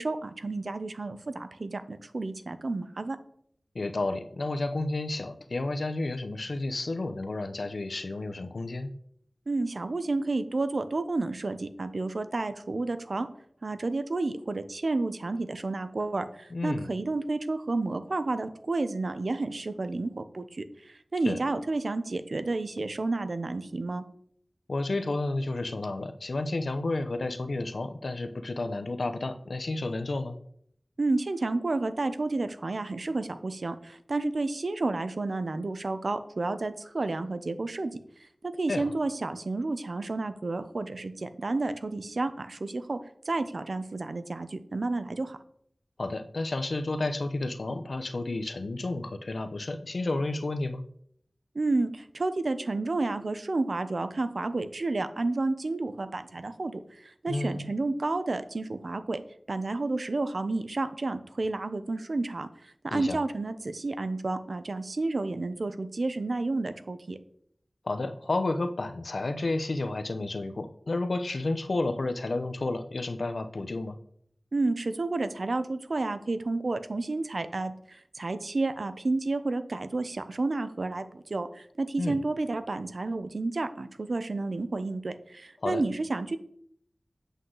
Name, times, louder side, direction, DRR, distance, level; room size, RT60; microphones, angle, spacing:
voice 1, 0.0-3.2 9.5-13.3 13.6-24.0 31.0-38.0 38.4-43.0 43.3-45.4 51.5-59.2 59.5-67.2 74.5-86.4, right 2 dB, 70° right, 11 dB, 0.7 m, -31 dB
voice 2, 3.7-8.9 16.5-16.9 21.2-21.4 24.7-30.4 38.7-38.9 46.0-50.8 57.3-57.6 62.9-63.2 67.8-74.0 82.0-82.2 85.6-85.8, left 2 dB, 75° left, 9 dB, 0.7 m, -31 dB
8.2 x 7.8 x 3.9 m, 0.65 s
wide cardioid pair, 65°, 0 cm